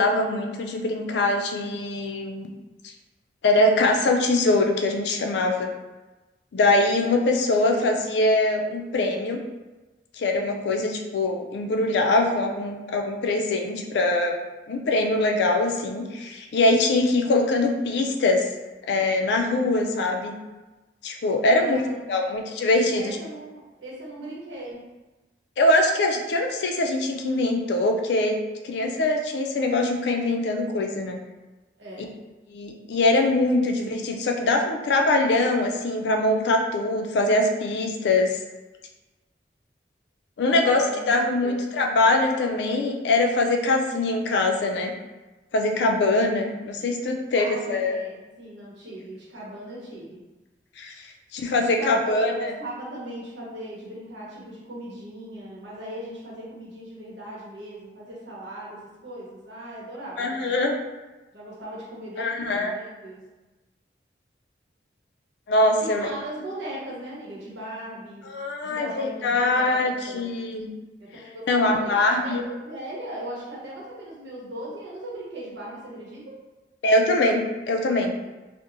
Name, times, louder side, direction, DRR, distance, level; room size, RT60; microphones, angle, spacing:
voice 1, 0.0-2.5 3.4-5.7 6.5-9.4 10.2-14.4 14.7-18.4 18.9-20.3 21.0-21.8 22.1-23.2 25.6-28.4 28.6-31.2 32.5-38.3 40.4-44.9 45.5-48.0 50.8-50.9 51.3-52.5 60.2-60.8 62.2-62.7 65.5-66.1 68.3-70.7 71.5-72.4 76.8-78.1, left 2 dB, 75° left, 3 dB, 0.4 m, -23 dB
voice 2, 21.5-22.2 22.9-24.8 31.8-32.1 40.5-41.6 47.3-50.2 51.6-60.5 61.3-63.2 65.8-68.2 68.6-70.3 71.0-76.4, right 1 dB, 85° right, -6 dB, 0.9 m, -38 dB
2.9 x 2.0 x 2.5 m, 1.1 s
head